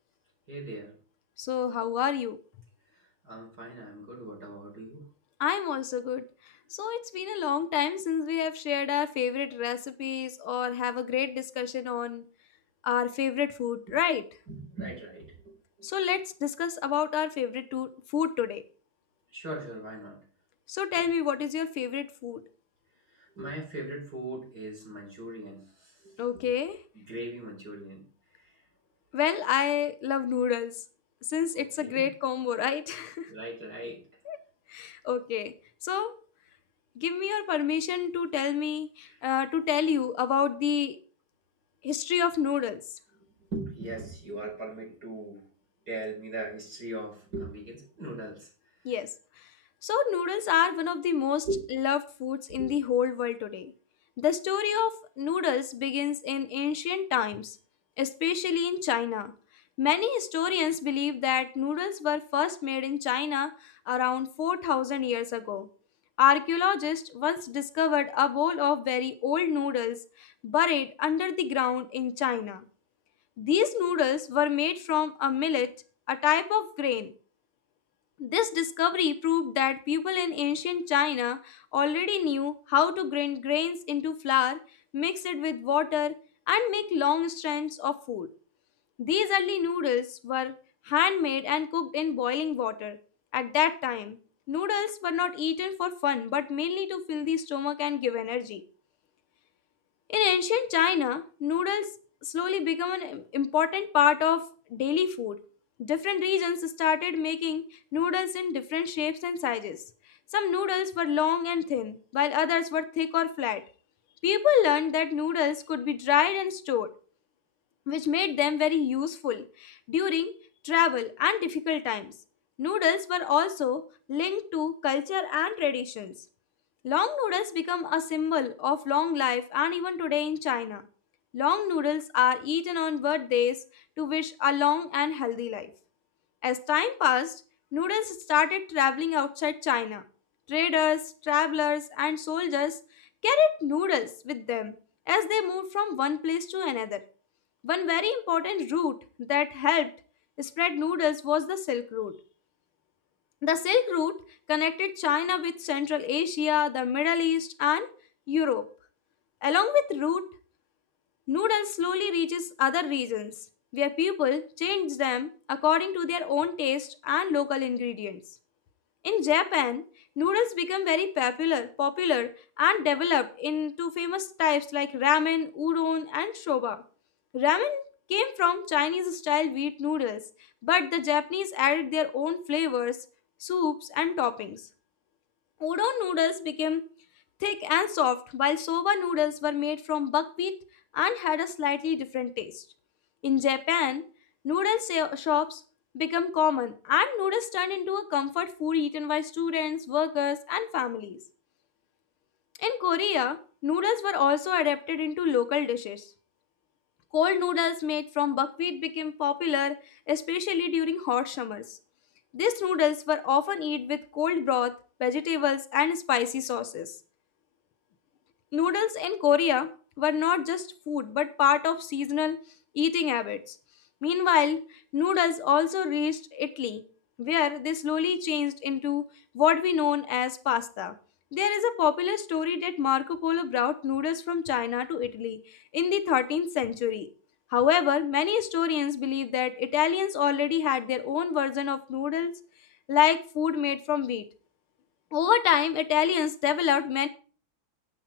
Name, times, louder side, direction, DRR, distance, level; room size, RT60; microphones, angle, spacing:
voice 1, 0.5-1.0 3.0-5.0 14.5-15.9 19.3-20.2 23.1-26.5 26.9-28.0 28.4-28.5 31.5-32.1 33.3-34.0 34.8-34.9 39.0-39.2 43.1-43.2 43.5-45.4 45.9-48.5 48.8-48.9 51.4-51.5 52.5-52.7, right 2 dB, 45° right, -3 dB, 5.3 m, -39 dB
voice 2, 1.4-2.4 5.4-6.3 6.7-12.2 12.8-14.2 15.8-18.6 20.7-22.4 26.2-26.8 29.1-30.7 31.3-33.3 34.3-34.4 34.7-35.5 35.8-36.1 37.0-41.0 41.8-42.8 48.9-49.1 49.8-51.5 51.7-53.7 54.2-57.6 58.0-59.3 59.8-65.7 66.2-70.0 70.4-72.7 73.4-75.7 76.1-77.1 78.2-84.6 84.9-86.1 86.5-88.3 89.0-90.5 90.9-93.0 93.3-94.2 94.5-98.6 100.1-101.9 102.2-104.5 104.7-105.4 105.8-107.6 107.9-109.8 110.3-113.6 114.2-116.9 117.9-120.3 120.6-122.1 122.6-123.8 124.1-126.1 126.8-130.8 131.3-133.6 134.0-135.7 136.4-137.4 137.7-140.0 140.5-142.8 143.2-144.7 145.1-147.0 147.6-149.9 150.4-152.1 153.4-154.2 154.5-157.9 158.3-158.7 159.4-160.2 161.3-163.3 163.7-168.2 169.0-169.8 170.2-172.3 172.6-176.8 177.3-177.8 178.1-180.2 180.6-183.0 183.4-184.6 185.6-186.8 187.4-190.6 190.9-192.6 193.2-194.0 194.5-195.6 196.0-201.2 202.6-203.4 203.6-206.1 207.1-209.8 210.1-211.8 212.3-214.7 215.0-216.9 218.5-219.7 220.0-222.4 222.8-223.6 224.0-224.6 224.9-226.8 227.2-229.0 229.4-231.0 231.3-237.1 237.5-242.3 242.9-244.3 245.1-247.1, left 9 dB, 85° left, 12 dB, 1.8 m, -27 dB
9.4 x 9.0 x 4.4 m, 0.38 s
omnidirectional pair, 2.3 m